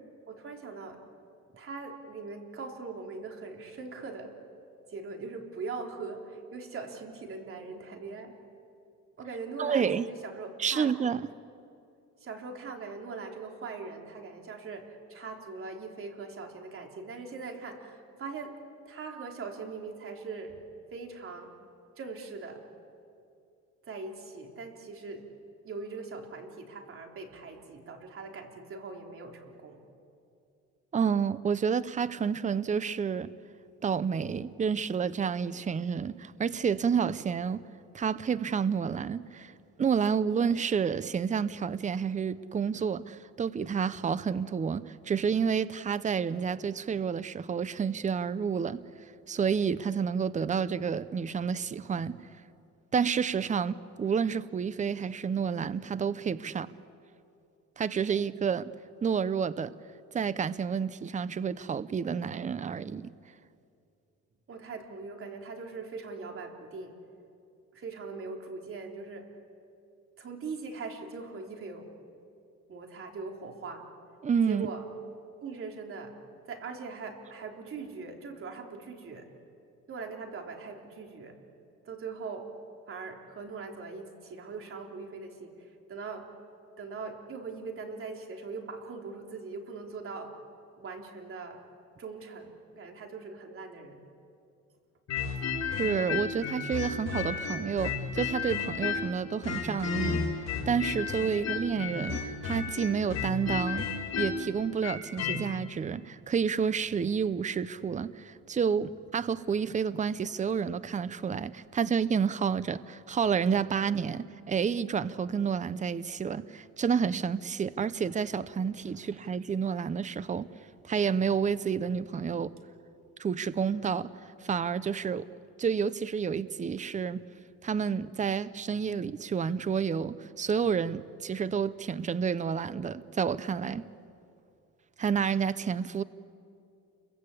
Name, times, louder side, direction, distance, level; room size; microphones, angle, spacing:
voice 1, 0.3-1.0 1.6-4.3 4.9-8.3 9.2-10.9 12.2-18.5 18.9-20.6 20.9-21.5 22.0-22.6 23.8-25.3 25.6-29.8 64.5-67.0 67.7-69.3 70.2-71.9 72.7-73.9 74.5-74.8 75.4-76.1 76.4-79.3 79.9-81.3 81.9-82.5 82.9-86.2 86.8-90.3 90.8-91.6 92.0-94.0 99.5-99.8 101.3-101.5, right 4 dB, 45° right, 3.7 m, -41 dB
voice 2, 9.6-10.1 10.6-11.3 30.9-33.3 33.8-37.6 37.9-39.5 39.8-48.8 49.3-52.2 52.9-56.7 57.8-58.7 59.0-59.7 60.1-63.1 74.2-74.7 95.8-103.9 104.2-120.5 120.8-122.5 123.2-124.1 124.4-125.3 125.6-127.2 127.6-133.8 135.0-136.0, right 6 dB, 25° right, 0.7 m, -29 dB
sound 1, 95.1-99.1 99.4-105.4, left 5 dB, 60° left, 5.1 m, -32 dB
29.5 x 22.5 x 8.5 m
cardioid pair, 120°, 29 cm